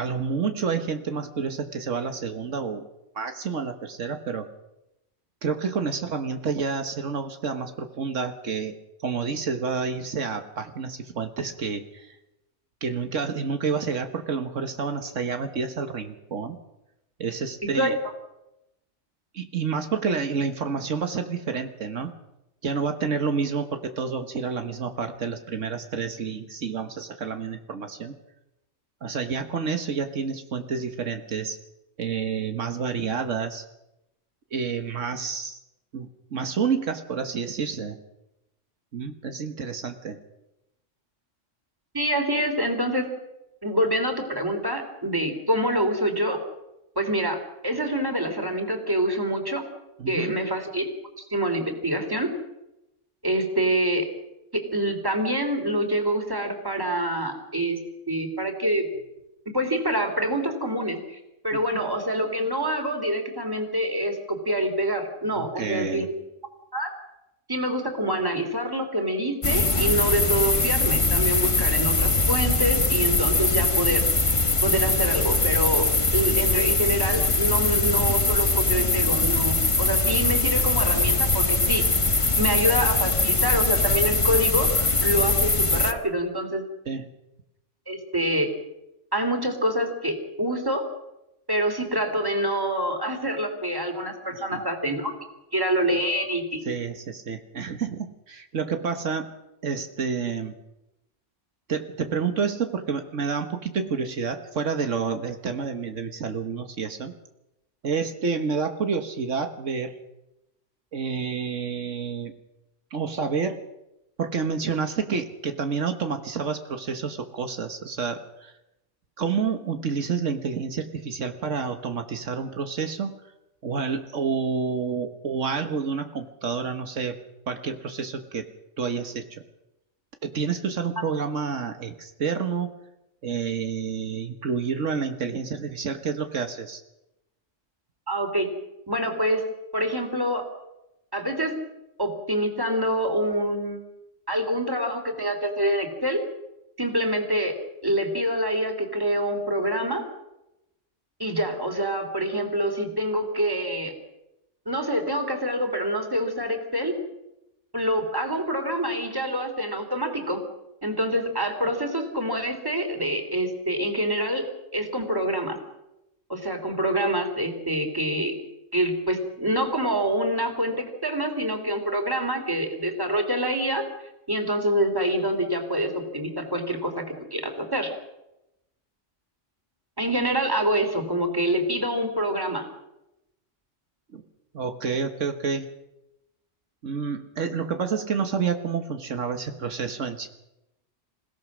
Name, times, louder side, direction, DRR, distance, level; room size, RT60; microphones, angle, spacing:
voice 1, 0.0-2.9 3.2-4.5 5.4-8.8 9.0-12.2 12.8-16.6 17.2-18.0 19.3-22.1 22.6-28.2 29.0-31.6 32.0-33.6 34.5-35.6 35.9-38.0 38.9-40.2 50.0-50.3 65.3-66.1 75.3-75.5 86.9-87.1 94.3-94.6 96.7-99.3 99.6-100.5 101.7-107.1 107.8-110.0 110.9-112.3 112.9-113.6 114.2-118.5 119.2-123.2 123.6-127.2 127.5-128.5 128.8-129.2 130.2-132.7 133.2-136.8 184.1-184.2 184.5-185.7 186.8-190.3, right 5 dB, 75° right, 6 dB, 1.7 m, -29 dB
voice 2, 17.6-17.9 41.9-43.1 43.6-46.4 46.9-47.4 47.6-49.6 50.1-50.8 51.3-52.3 53.2-54.1 54.5-57.8 58.1-58.9 59.5-61.2 61.4-66.1 66.7-66.9 67.5-74.0 74.6-75.8 76.1-81.8 82.4-84.7 85.0-86.6 87.9-88.5 89.1-90.8 91.5-95.1 95.5-96.7 138.1-138.5 138.9-139.4 139.7-140.4 141.1-141.5 142.0-143.8 144.3-146.2 146.8-147.5 147.8-150.0 151.2-153.9 154.7-156.9 157.7-160.4 160.8-164.4 164.7-165.6 166.3-168.3 168.7-173.8 174.3-177.0 177.3-177.9 180.0-182.6, right 1 dB, 15° right, 5 dB, 3.2 m, -26 dB
sound 1, 69.4-85.9, left 3 dB, 25° left, 1.2 m, -22 dB
27.5 x 17.0 x 6.3 m, 0.91 s
omnidirectional pair, 1.3 m